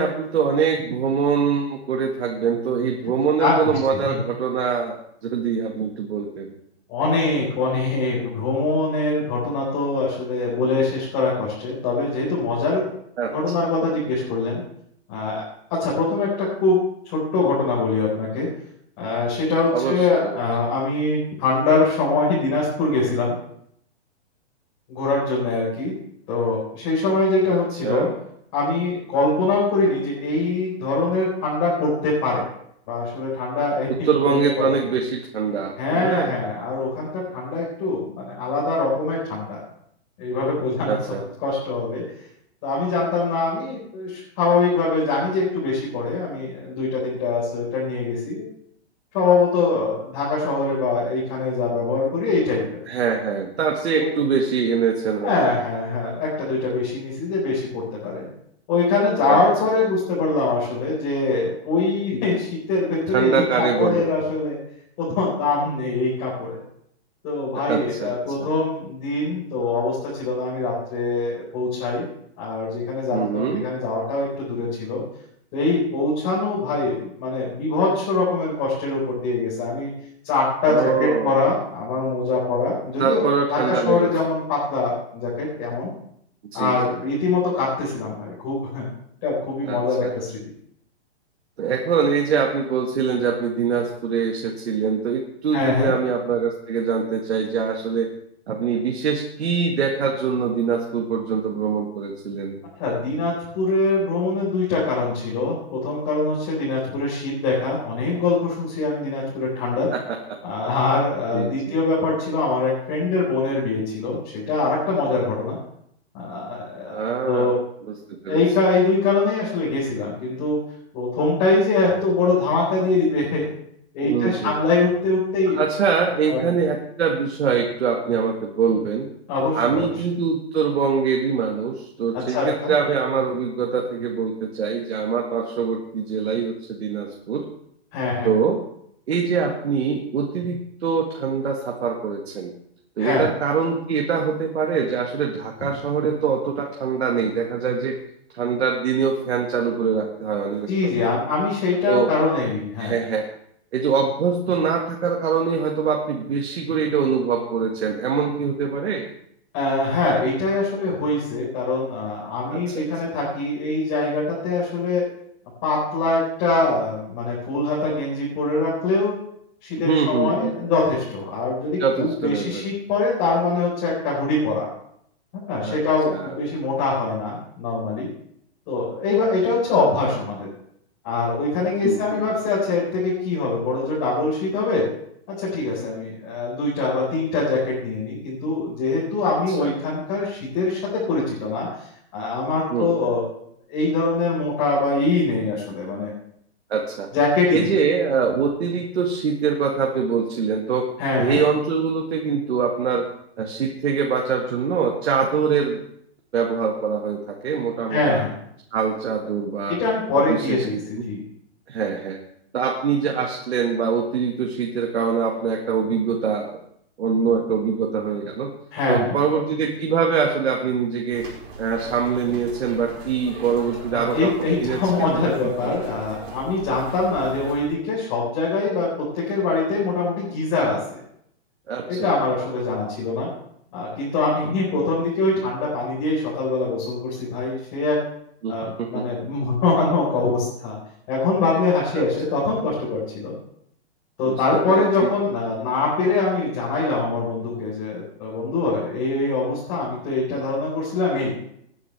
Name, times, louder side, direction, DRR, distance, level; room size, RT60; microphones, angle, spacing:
voice 1, 0.0-6.5 13.2-13.3 19.7-20.4 27.5-28.1 34.0-36.3 40.8-41.2 52.9-55.5 59.3-59.4 63.1-64.1 67.5-68.5 73.1-73.6 80.7-81.3 83.0-84.1 86.4-86.7 89.6-90.1 91.6-98.1 98.5-102.6 109.9-110.0 111.3-111.8 116.9-117.5 117.9-118.0 118.2-118.4 124.0-124.5 125.5-129.1 129.5-137.5 138.2-138.6 139.1-142.5 143.0-148.0 148.3-151.0 151.9-152.1 152.8-153.3 153.7-159.1 162.5-162.9 169.8-170.5 171.8-172.6 175.6-175.8 176.1-176.4 181.8-182.2 189.3-189.7 192.7-192.9 196.7-197.1 197.5-200.9 201.2-203.0 203.4-205.8 206.3-208.2 208.7-209.8 210.4-211.0 211.7-212.2 212.5-216.6 217.0-218.5 218.9-221.3 221.6-224.3 224.6-225.2 225.6-225.7 231.7-232.1 238.4-238.5 238.8-239.0 241.9-242.1 244.3-244.4 244.7-245.1, right 6 dB, 70° right, 1 dB, 1.9 m, -23 dB
voice 2, 3.4-4.1 6.9-12.9 13.3-14.6 15.1-15.4 15.7-18.5 19.0-23.3 24.9-25.9 26.3-28.1 28.5-32.4 32.9-34.7 35.8-39.6 40.2-41.1 41.4-42.0 42.6-48.5 49.1-52.8 53.9-54.1 55.2-58.3 58.7-64.6 65.0-66.6 67.2-72.1 72.4-75.0 75.5-79.9 80.2-85.9 86.5-88.9 89.2-90.3 95.5-95.9 102.8-109.9 110.4-115.6 116.1-117.6 118.3-120.6 120.9-123.5 123.9-125.6 126.2-126.4 129.3-129.9 132.1-132.7 137.9-138.3 143.0-143.3 150.7-153.0 159.5-165.1 165.6-169.2 169.6-174.7 175.5-178.1 178.7-180.5 181.0-184.9 185.3-191.7 192.1-193.2 193.7-196.1 197.1-197.7 201.0-201.4 207.9-208.3 209.7-211.2 218.7-219.2 223.9-231.0 231.9-233.3 233.7-238.0 238.5-240.7 241.1-243.3 244.2-251.3, left 3 dB, 30° left, -6 dB, 4.8 m, -23 dB
sound 1, 221.1-227.7, right 3 dB, 50° right, 5.5 m, -40 dB
19.0 x 9.9 x 3.5 m, 0.71 s
hypercardioid pair, 155°, 33 cm